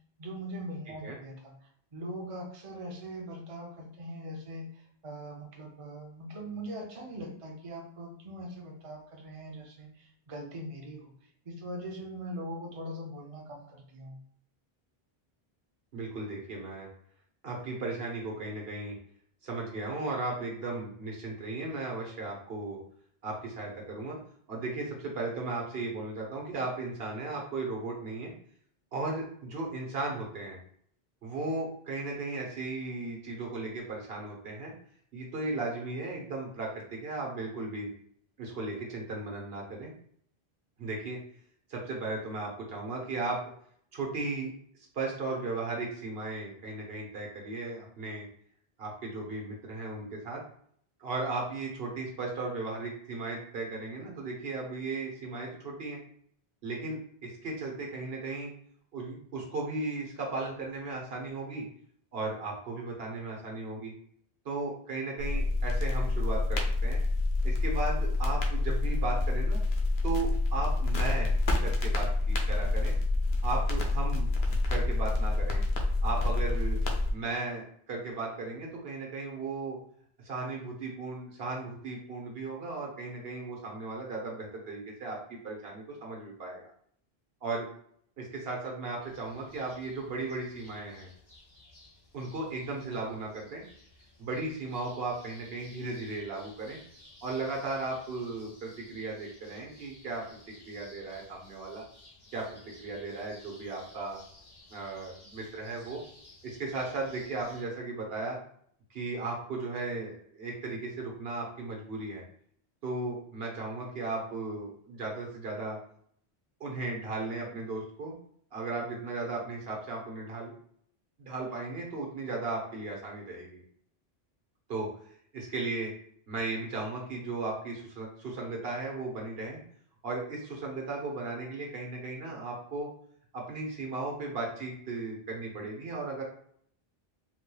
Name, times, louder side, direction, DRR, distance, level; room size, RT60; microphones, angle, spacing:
voice 1, 0.2-11.1 11.5-14.2, equal, 40° right, 0 dB, 0.6 m, -41 dB
voice 2, 15.9-16.9 17.4-18.9 19.4-22.8 23.2-24.2 24.5-28.3 28.9-30.6 31.2-34.7 35.1-37.9 38.4-39.9 40.8-41.2 41.7-43.4 43.9-44.5 44.9-48.3 48.8-50.4 51.0-56.0 56.6-58.5 58.9-61.6 62.1-63.9 64.4-67.0 67.4-69.6 70.0-71.3 71.6-72.9 73.4-74.3 74.7-75.6 76.0-76.8 77.1-79.8 80.2-86.7 87.4-87.7 88.2-91.1 92.1-93.6 94.2-96.8 97.2-100.2 100.6-101.8 102.3-104.2 104.7-106.0 106.4-108.4 108.9-112.2 112.8-115.8 116.6-118.1 118.5-120.5 121.2-123.6 124.7-125.9 126.3-129.6 130.0-132.9 133.3-136.2, right 3 dB, 70° right, -1 dB, 1.2 m, -36 dB
sound 1, 65.2-77.1, left 2 dB, 85° left, 1.0 m, -27 dB
sound 2, 89.0-107.6, left 2 dB, 25° left, 0.8 m, -56 dB
3.9 x 3.1 x 2.2 m, 0.64 s
omnidirectional pair, 1.0 m